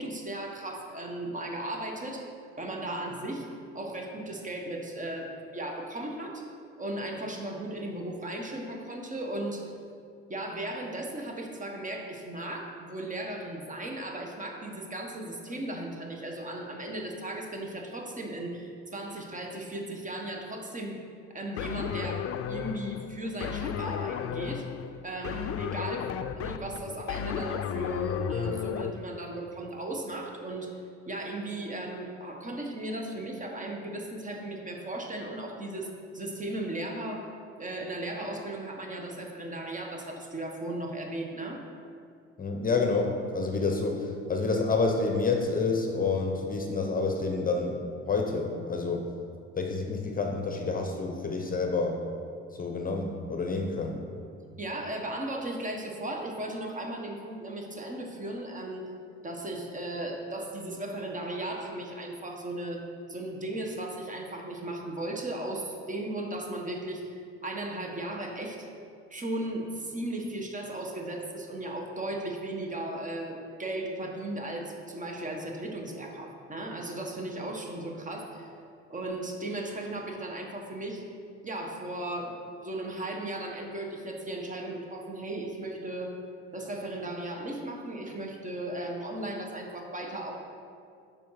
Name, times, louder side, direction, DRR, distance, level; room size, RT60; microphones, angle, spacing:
voice 1, 0.0-2.2 2.6-3.5 3.7-6.4 6.8-9.7 10.3-21.0 21.3-24.7 25.0-30.8 31.1-35.9 36.1-37.3 37.6-41.6 53.9-54.0 54.6-58.8 59.2-62.8 63.1-67.2 67.4-68.7 69.1-78.5 78.9-81.0 81.4-86.2 86.5-90.3, right 1 dB, 25° right, 1 dB, 1.4 m, -36 dB
Back Turned, 21.6-28.9, left 9 dB, 50° left, 0.4 m, -34 dB
voice 2, 42.4-47.8 48.0-49.0 49.6-52.0 52.6-54.0, left 3 dB, 30° left, 3 dB, 0.9 m, -28 dB
7.4 x 5.3 x 5.8 m, 2.4 s
cardioid pair, 90°, 29 cm